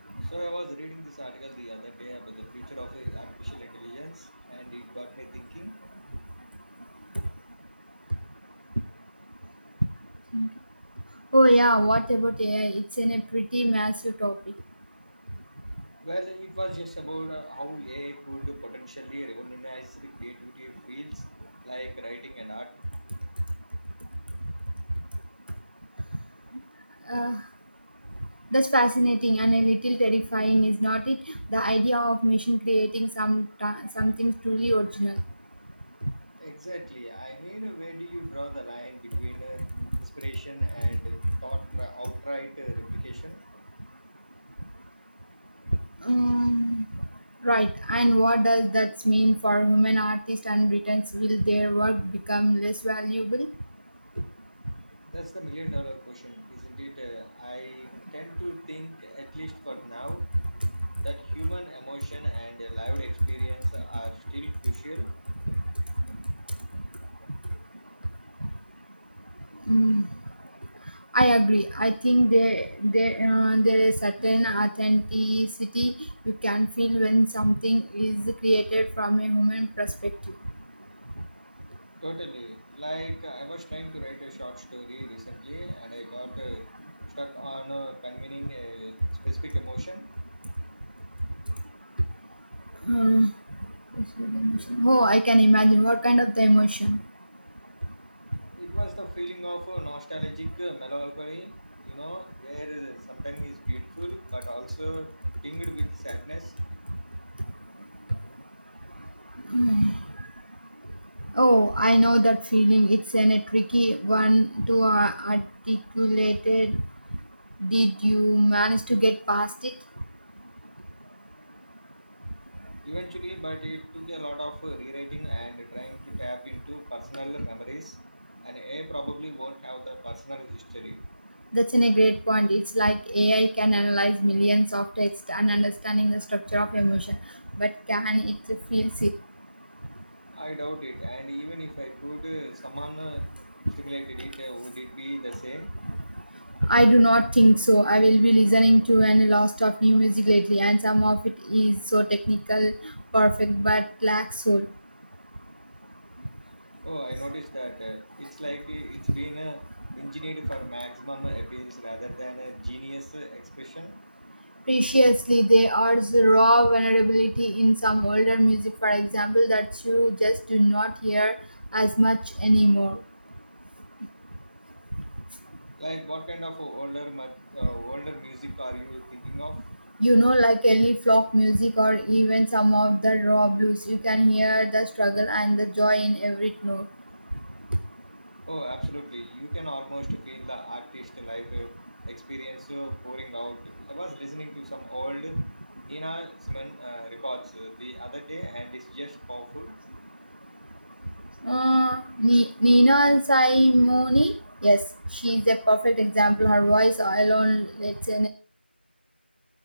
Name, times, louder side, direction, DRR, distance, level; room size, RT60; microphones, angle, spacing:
voice 1, 0.3-5.8 16.0-21.1 21.6-22.7 36.4-39.6 39.9-43.4 55.0-60.2 61.0-65.1 82.0-86.6 87.2-89.0 89.2-90.1 90.7-90.8 98.5-101.5 101.8-105.1 105.4-106.5 122.8-127.9 128.4-131.0 140.3-143.2 143.8-145.7 156.8-159.6 159.9-163.9 175.8-179.6 188.5-191.7 192.1-195.4 195.8-199.8, right 1 dB, 35° right, 5 dB, 1.4 m, -37 dB
voice 2, 11.3-14.3 27.1-27.4 28.5-31.2 31.5-35.1 46.1-46.8 47.4-53.5 69.7-70.1 71.1-75.9 76.4-79.9 92.9-93.3 94.0-97.0 109.5-109.9 111.4-116.8 117.6-119.5 131.5-137.2 137.6-139.1 146.7-152.7 153.1-154.6 164.7-171.3 171.7-173.0 180.0-186.8 201.4-204.3 204.6-204.8 205.1-208.3, right 1 dB, 55° right, 8 dB, 0.9 m, -21 dB
13.0 x 8.6 x 4.6 m, 0.39 s
figure-of-eight pair, 180°, 6 cm